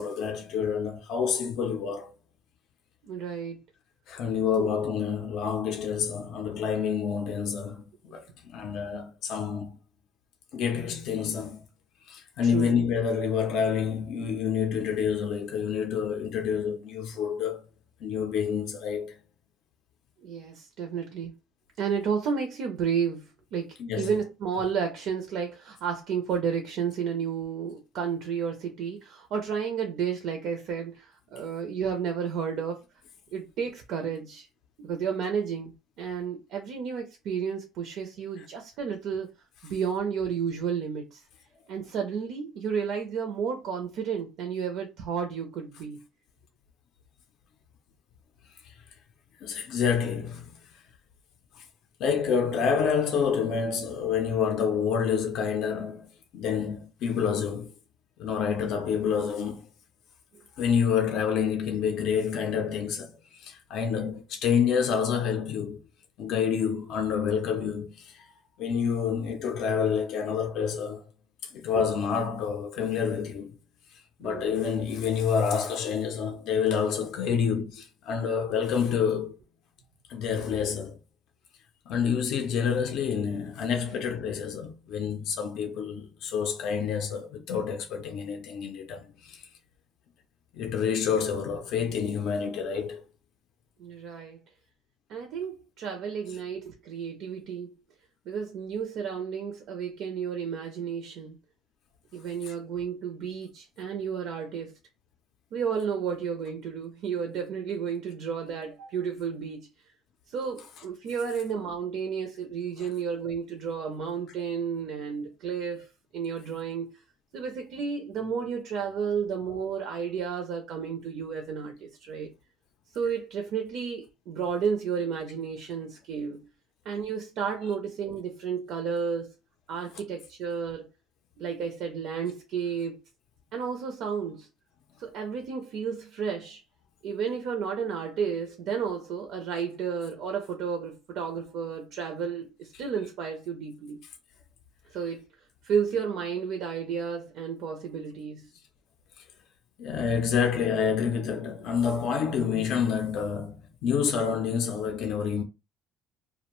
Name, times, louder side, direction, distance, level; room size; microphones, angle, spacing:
voice 1, 0.0-2.1 4.1-9.8 10.5-11.6 12.0-17.7 18.0-19.2 23.8-24.1 48.6-48.7 49.4-50.8 51.5-51.7 52.0-56.1 56.3-57.7 58.2-59.7 60.6-65.8 66.2-68.3 68.6-71.1 71.4-73.6 73.9-79.4 80.1-81.0 81.9-89.5 90.5-93.0 102.5-102.6 112.8-112.9 149.2-149.3 149.8-155.4, left 7 dB, 60° left, 0.4 m, -28 dB
voice 2, 3.0-3.6 4.6-4.7 12.4-12.8 20.2-21.3 21.8-32.8 33.3-34.5 34.8-39.3 39.6-41.2 41.7-46.0 67.5-67.6 71.7-71.8 74.2-74.6 77.3-77.4 93.8-94.4 95.1-97.8 98.3-101.4 102.1-104.8 105.5-109.7 110.3-115.9 116.1-116.9 117.3-122.3 122.9-126.4 126.8-129.3 129.7-130.9 131.4-133.0 133.5-134.5 135.0-136.6 137.0-144.0 144.9-145.3 145.6-148.5, right 7 dB, 65° right, 0.4 m, -32 dB
2.5 x 2.0 x 2.9 m
cardioid pair, 150°, 0 cm